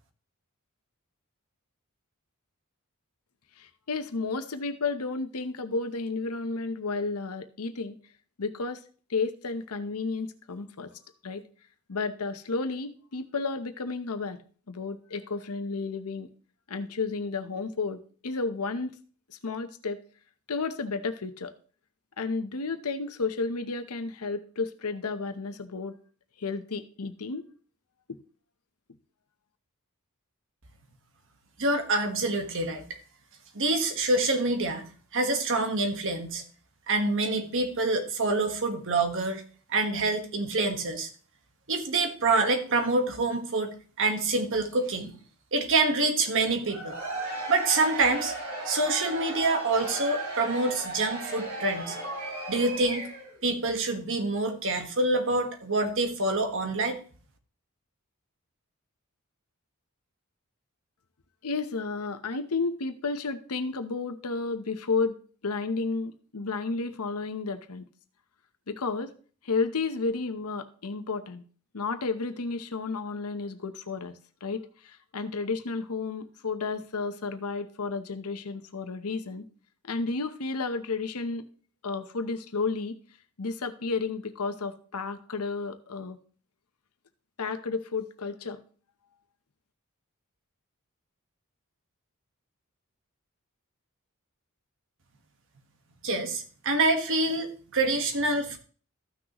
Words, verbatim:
Yes, most people don't think about the environment while uh, eating because taste and convenience come first, right? But uh, slowly, people are becoming aware about eco friendly living, and choosing the home food is a one s- small step towards a better future. And do you think social media can help to spread the awareness about healthy eating? You're absolutely right. These social media has a strong influence and many people follow food blogger and health influencers. If they pro- like promote home food and simple cooking, it can reach many people. But sometimes social media also promotes junk food trends. Do you think people should be more careful about what they follow online? Yes, uh, I think people should think about uh, before blinding blindly following the trends because healthy is very im- important. Not everything is shown online is good for us, right? And traditional home food has uh, survived for a generation for a reason. And do you feel our tradition uh, food is slowly disappearing because of packed uh, packed food culture? Yes, and I feel traditional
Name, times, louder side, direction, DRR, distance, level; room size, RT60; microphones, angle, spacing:
voice 1, 3.6-7.9 8.4-8.8 9.1-10.9 11.2-11.4 11.9-14.4 14.7-16.3 16.7-18.9 19.3-20.0 20.5-21.5 22.2-25.9 26.4-27.5 61.4-65.2 65.4-67.8 68.7-69.1 69.4-71.4 71.7-74.1 74.4-79.4 79.9-81.5 81.8-82.9 83.4-86.2 87.4-88.6, left 4 dB, 85° left, 9 dB, 0.9 m, -32 dB
voice 2, 31.6-33.0 33.5-34.9 35.1-36.4 36.9-39.4 39.7-41.1 41.7-45.2 45.5-47.0 47.5-48.3 48.6-52.0 52.5-53.1 53.4-57.0 96.0-98.6, right 2 dB, 60° right, 7 dB, 1.4 m, -26 dB
Cheering / Crowd, 46.6-53.4, right 2 dB, 80° right, 4.9 m, -36 dB
14.0 x 6.3 x 3.0 m, 0.42 s
head